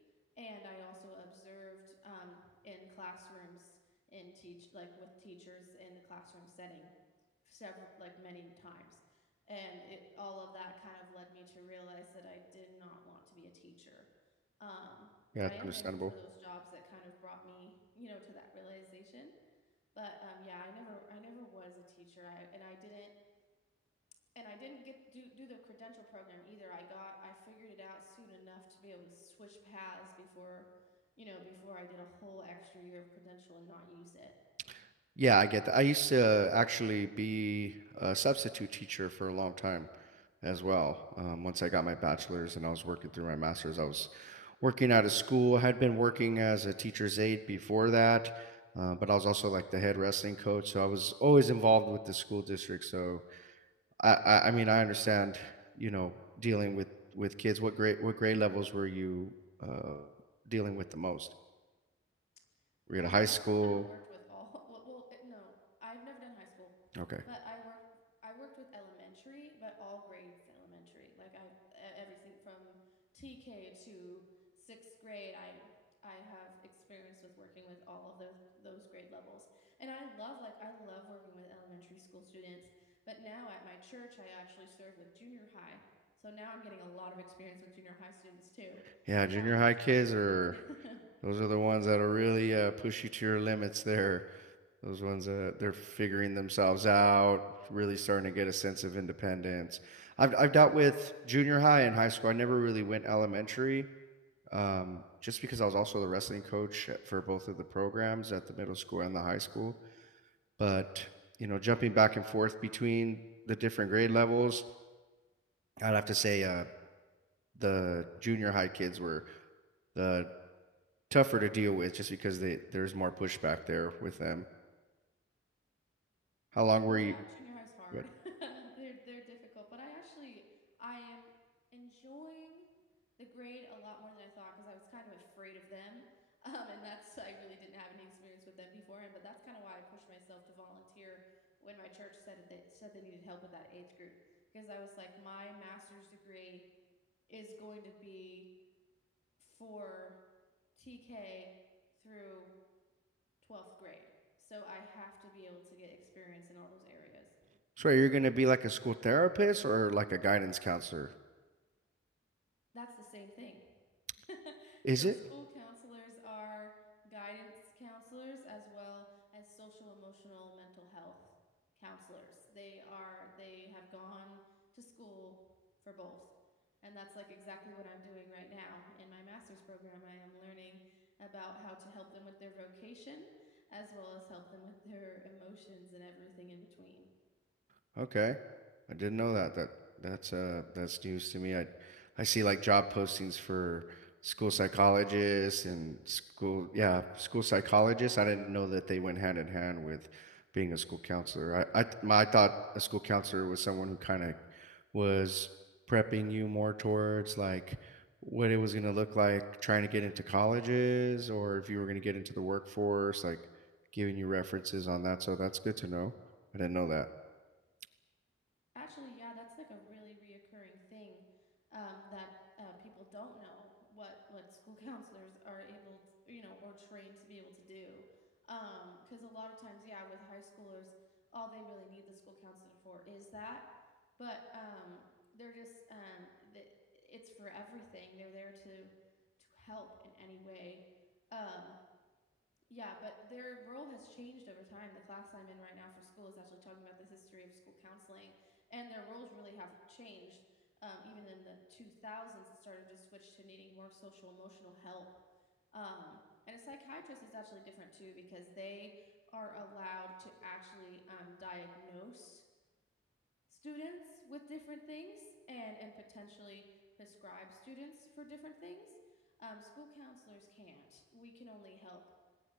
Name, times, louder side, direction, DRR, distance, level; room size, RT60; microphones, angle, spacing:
voice 1, 0.4-3.7 4.1-6.9 7.5-9.0 9.5-14.1 14.6-19.3 20.0-23.1 24.4-30.7 31.2-34.3 63.0-65.5 65.8-66.7 67.3-67.8 68.2-72.8 73.1-74.2 74.6-75.7 76.0-76.5 76.9-85.8 86.2-88.8 89.4-91.0 126.9-130.5 130.8-131.3 131.7-132.7 133.2-136.1 136.4-141.2 141.6-144.1 144.5-146.6 147.3-148.5 149.4-150.2 150.8-151.5 152.0-152.5 153.5-154.1 154.5-157.3 162.7-163.6 164.3-166.7 167.0-169.1 169.3-171.2 171.8-174.4 174.7-175.4 175.9-176.2 176.8-180.8 181.2-187.1 218.7-221.2 221.7-222.3 222.6-228.0 228.5-230.9 231.3-233.6 234.2-235.0 235.3-238.9 239.5-240.8 241.3-241.8 242.7-250.4 250.8-255.1 255.7-256.2 256.5-259.1 259.3-262.4 263.6-266.6 267.0-268.9 269.4-272.0, left 1 dB, 40° left, 3 dB, 3.6 m, -52 dB
voice 2, 15.3-16.1 35.2-39.9 40.4-53.5 54.0-56.8 57.1-59.3 59.6-60.1 60.5-61.3 62.9-63.8 66.9-67.2 89.1-90.6 91.2-94.2 94.8-97.4 97.7-103.9 104.5-109.7 110.6-111.1 111.4-113.2 113.5-114.6 115.8-116.7 117.6-119.4 120.0-120.3 121.1-124.4 126.5-127.1 127.9-128.0 157.8-161.1 164.8-165.1 188.0-188.4 188.9-189.7 190.0-205.5 205.9-213.4 213.9-216.1 216.5-217.1, right 3 dB, 45° right, 15 dB, 0.8 m, -31 dB
26.5 x 20.0 x 9.6 m, 1.3 s
head